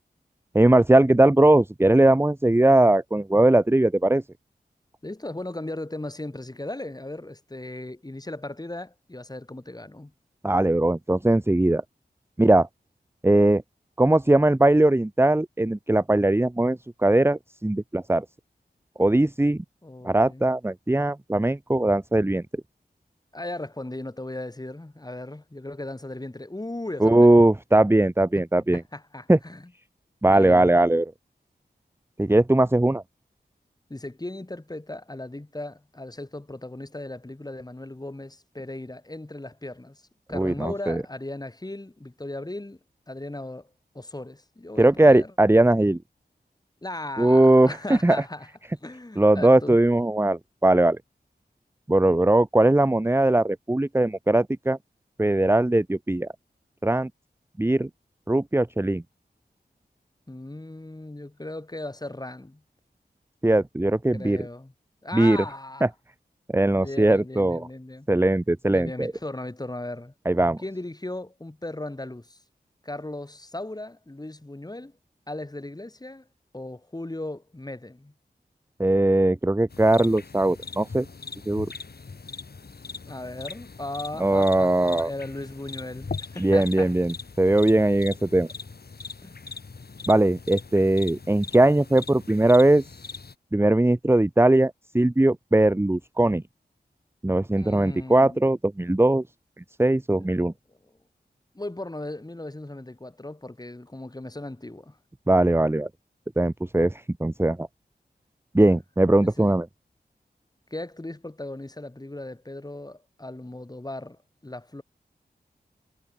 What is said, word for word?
Hey Marcial, ¿qué tal, bro? Si quieres le damos enseguida con el juego de la trivia, ¿te parece? Listo, es bueno cambiar de tema siempre, así que dale, a ver, este, inicia la partida y vas a ver cómo te gano. Vale, bro, entonces enseguida. Mira, eh, ¿cómo se llama el baile oriental en el que las bailarinas mueven sus caderas sin desplazarse? Odisi, Ok. barata, Naitian, flamenco o danza del vientre. Ah, ya respondí, no te voy a decir. A ver, yo creo que danza del vientre. Uy, acerté. Uf, está bien, está bien, está bien. Vale, vale, Dale. vale, bro. Si quieres tú me haces una. Dice, ¿quién interpreta a la adicta al sexto protagonista de la película de Manuel Gómez Pereira, Entre las piernas? Uy, Carmen no Maura, sé. Ariana Gil, Victoria Abril, Adriana O- Osores. Yo voy a Creo que Ari- poner... Ariana Gil. ¡Nah! Uf, los Ah, dos tú- estuvimos mal. Vale, vale. Bro, bro, ¿cuál es la moneda de la República Democrática Federal de Etiopía? ¿Rand, bir, rupia o chelín? Mm, yo creo que va a ser Rand. Fíjate, yo creo que es bir. Creo. Bir, ¡Ah! en lo Bien, bien, bien, cierto. bien, bien. Excelente, Bien, bien, mi excelente. turno, mi turno. A ver. Ahí vamos. ¿Quién dirigió Un perro andaluz? ¿Carlos Saura, Luis Buñuel, Alex de la Iglesia o Julio Medem? Eh, creo que Carlos Saura, no sé, estoy seguro. A ver. Ah, ah, ah, ah, Oh, era Luis Buñuel. bien, bien, bien. Te veo bien ahí en ese tema. Vale, este, ¿en qué año fue por primera vez primer ministro de Italia Silvio Berlusconi? ¿mil novecientos noventa y Mm, cuatro, dos mil dos, dos mil seis o dos mil uno? voy por nove- mil novecientos noventa y cuatro porque como que me suena antigua. Vale, vale, vale. Yo también puse eso, entonces, ajá. Bien, me preguntas tú una Dice, vez. ¿qué actriz protagoniza la película de Pedro Almodóvar, La Flor?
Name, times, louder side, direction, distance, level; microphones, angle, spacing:
voice 1, 0.5-4.2 10.4-11.8 12.4-12.7 13.2-13.6 14.0-18.2 19.0-19.6 20.0-22.4 27.0-28.8 29.3-29.4 30.2-31.0 32.2-33.0 40.3-41.0 44.8-46.0 47.2-48.2 49.2-51.0 51.9-54.8 55.2-56.3 56.8-57.1 57.6-57.9 58.3-59.0 63.4-64.4 65.1-65.4 66.5-67.7 68.1-69.1 70.2-70.6 78.8-81.1 81.5-81.7 84.2-85.1 86.4-88.5 90.1-92.8 93.5-96.4 97.2-99.2 99.8-100.5 105.3-105.9 106.4-107.7 108.5-109.7, right 1 dB, 15° right, 1.2 m, -20 dB
voice 2, 5.0-10.1 19.8-20.5 23.3-27.3 28.3-29.7 30.3-30.8 33.9-40.0 40.3-42.8 43.1-43.7 43.9-45.3 46.8-48.5 48.8-49.8 60.3-62.6 64.1-64.7 65.0-65.9 66.8-68.1 68.7-70.1 70.6-72.4 72.8-75.0 75.3-76.2 76.5-78.1 83.1-86.9 89.2-89.4 97.5-98.4 100.2-100.3 100.8-100.9 101.5-105.0 109.2-109.6 110.7-114.8, left 1 dB, 20° left, 6.6 m, -37 dB
sound 1, 79.7-93.3, left 4 dB, 65° left, 7.0 m, -40 dB
wide cardioid pair, 85°, 17 cm